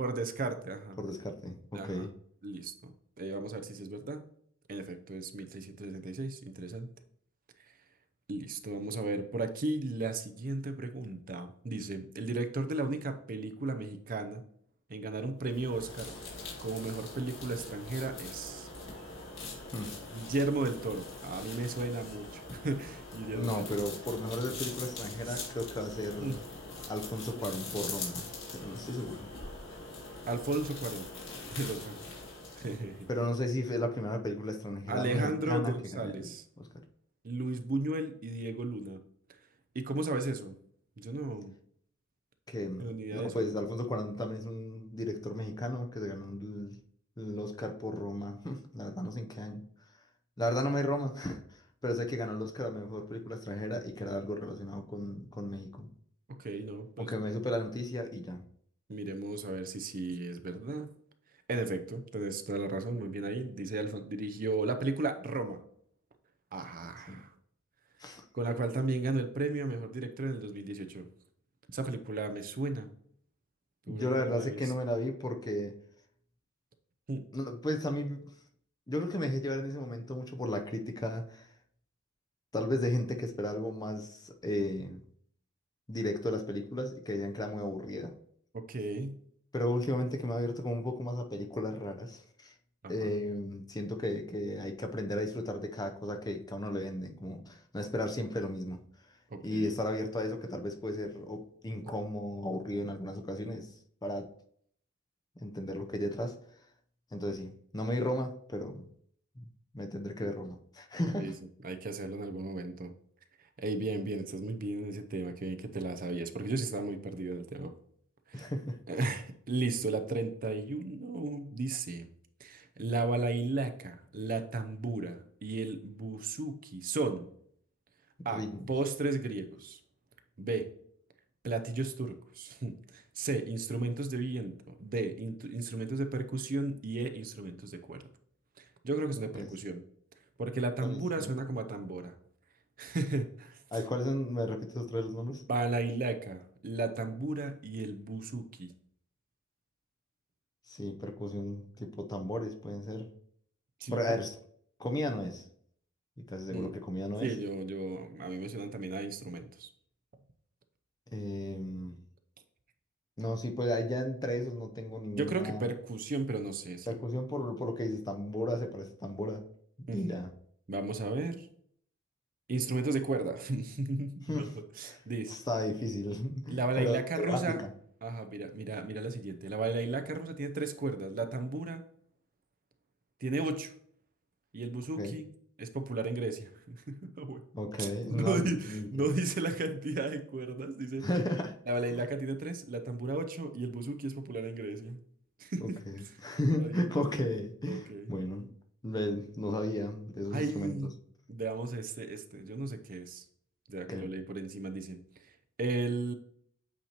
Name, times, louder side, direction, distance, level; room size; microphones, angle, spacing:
voice 1, 0.0-1.0 1.7-2.1 2.4-4.2 4.7-6.9 8.3-14.4 14.9-18.7 20.1-23.7 24.5-24.6 25.3-25.4 26.2-26.3 27.4-27.5 30.3-31.1 31.5-32.0 32.6-33.1 34.9-36.4 37.2-39.0 39.7-40.5 41.0-41.5 42.8-43.5 50.4-50.5 56.3-57.3 58.9-60.9 61.5-65.6 66.5-67.3 68.3-71.1 71.7-72.9 73.9-74.6 77.1-77.2 88.5-89.2 92.8-93.1 99.3-99.7 110.2-110.3 111.2-111.3 111.6-112.9 113.6-117.7 118.3-118.5 118.9-122.1 122.4-127.3 128.2-128.4 128.7-129.8 130.4-130.7 131.4-138.0 138.6-139.8 140.4-142.1 142.8-143.6 145.5-148.7 153.8-154.0 156.5-156.7 157.2-159.7 165.1-166.9 169.9-170.1 170.7-171.5 172.5-175.3 176.5-177.6 178.0-181.8 183.2-183.7 184.5-185.3 185.6-187.4 187.8-191.1 191.7-195.0 195.4-195.6 196.6-197.0 197.7-198.1 200.3-200.9 201.3-203.2 203.7-205.0 205.6-206.1, right 3 dB, 45° right, 0.5 m, -35 dB
voice 2, 1.0-2.1 19.7-19.9 23.3-26.4 26.9-29.3 33.1-36.3 36.6-36.7 42.5-46.8 47.2-49.6 50.4-51.4 51.8-55.9 57.0-58.5 67.1-67.2 68.0-68.2 73.9-75.7 77.3-78.2 78.9-81.5 82.5-85.0 85.9-88.1 89.5-92.5 92.9-98.8 99.4-103.7 104.0-104.3 105.4-106.4 107.1-108.9 109.4-109.5 109.7-111.3 118.3-118.8 128.3-128.6 139.3-139.5 140.8-141.3 143.7-145.4 150.7-153.1 153.9-154.4 154.8-155.4 156.2-157.3 161.1-162.0 163.2-165.7 166.9-169.4 169.9-170.3 174.3-174.5 174.8-175.0 175.3-177.7 185.0-185.1 187.5-188.9 191.0-191.5 195.6-198.5 198.8-200.8 203.9-204.1, left 1 dB, 20° left, 0.6 m, -35 dB
sound 1, 15.4-33.2, left 3 dB, 65° left, 2.5 m, -43 dB
8.3 x 4.3 x 2.9 m
head